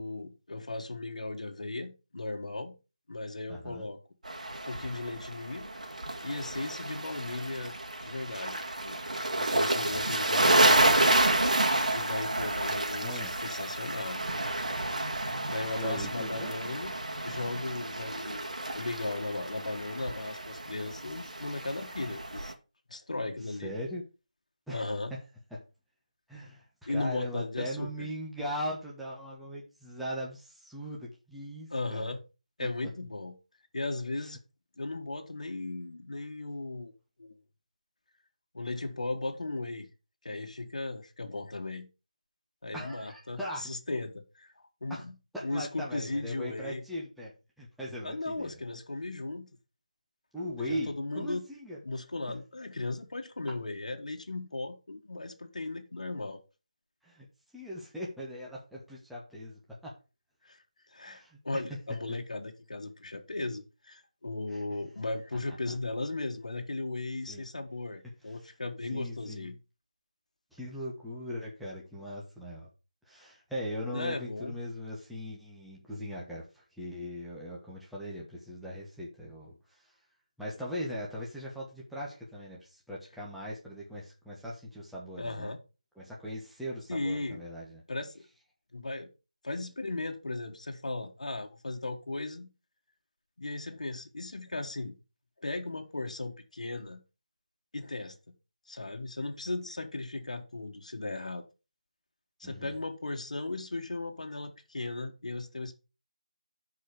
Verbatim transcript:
eu faço um mingau de aveia, normal, mas aí eu uhum. coloco um pouquinho de leite ninho e essência de baunilha de verdade. Hum. Sensacional. Daí eu amasso uma banana, jogo, jogo o mingau na, na banana, amasso com as crianças no mercado da pira. Destrói aquilo ali. Sério? Aham. Uhum. Caramba, até no mingau tu dá uma gourmetizada absurda. Que que é isso, uhum. cara? É muito bom. E às vezes eu não boto nem, nem o, o, o leite em pó, eu boto um whey, que aí fica, fica bom também. Aí mata, sustenta. Um, um mas tá, mas de whey pra ti, né? Mas é ah, não, as crianças comem junto. O whey? Todo mundo como assim, cara? Musculado. A criança pode comer whey, é leite em pó com mais proteína que normal. Sim, eu sei, mas daí ela vai puxar peso. Olha, a molecada aqui em casa puxa peso. O... Mas puxa o peso delas mesmo, mas aquele whey sim. sem sabor. Então fica bem sim, gostosinho. Sim. Que loucura, cara, que massa, né? É, eu não é, aventuro mesmo assim em cozinhar, cara, porque eu, eu, como eu te falei, eu preciso da receita. Eu... Mas talvez, né? Talvez seja falta de prática também, né? Preciso praticar mais para come... começar a sentir os sabores, uhum. né? Começar a conhecer os sabores, e na verdade, né? Parece... Vai... Faz experimento, por exemplo. Você fala, ah, vou fazer tal coisa, e aí você pensa, e se ficar assim? Pega uma porção pequena e testa. Sabe? Você não precisa sacrificar tudo se der errado. Você uhum. pega uma porção e suja uma panela pequena e aí você tem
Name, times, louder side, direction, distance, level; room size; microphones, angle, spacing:
voice 1, 0.0-2.8 3.1-4.0 4.6-5.7 6.2-9.0 9.3-10.8 11.9-14.2 15.2-16.9 17.2-22.5 22.9-23.7 24.7-25.1 26.9-28.1 31.7-32.2 32.6-33.3 33.7-34.4 34.8-36.9 37.2-37.3 38.5-39.9 40.2-41.9 42.6-45.2 45.4-46.8 48.0-49.5 50.6-51.4 51.8-56.4 60.4-60.6 60.9-69.5 73.9-74.6 85.2-85.6 86.9-87.4 87.9-88.3 88.7-89.1 89.4-92.5 93.4-95.0 95.4-97.0 97.7-98.2 98.7-101.4 102.4-105.7, left 2 dB, 70° left, 1.5 m, -36 dB
voice 2, 3.5-3.9 13.0-13.3 15.8-16.5 23.6-24.0 24.7-24.9 25.5-25.6 26.3-32.1 42.7-43.6 44.9-45.0 45.3-47.3 47.6-48.5 50.3-51.8 57.0-57.3 57.5-59.9 61.0-61.4 64.5-64.6 67.3-67.4 68.9-69.5 70.5-72.7 73.1-79.8 80.4-85.5 86.0-87.8 102.4-102.8, equal, ahead, 1.3 m, -39 dB
sound 1, 4.3-22.5, right 2 dB, 75° right, 2.1 m, -30 dB
11.5 x 4.8 x 5.0 m
figure-of-eight pair, 165°, 4 cm